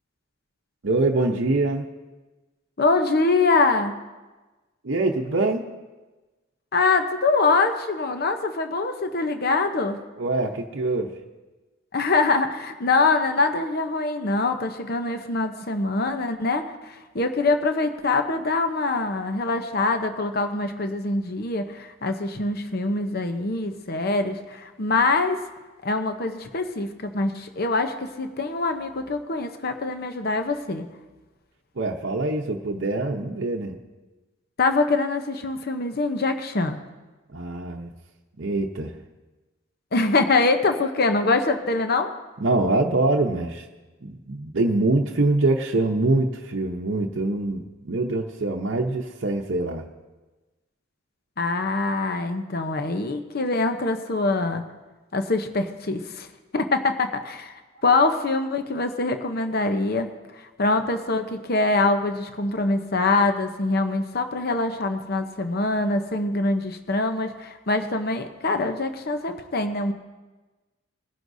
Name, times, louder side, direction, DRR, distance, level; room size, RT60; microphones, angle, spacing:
voice 1, 0.8-1.9 4.8-5.7 10.2-11.1 31.8-33.8 37.3-37.9 38.4-38.9 42.4-43.7 44.0-49.9, right 2 dB, 60° right, 0 dB, 0.8 m, -24 dB
voice 2, 2.8-4.0 6.7-10.0 11.9-25.4 25.8-30.9 34.6-36.8 39.9-42.1 51.4-54.6 55.1-56.3 56.5-69.9, left 3 dB, 50° left, 7 dB, 0.8 m, -24 dB
20.5 x 11.0 x 2.7 m, 1.2 s
head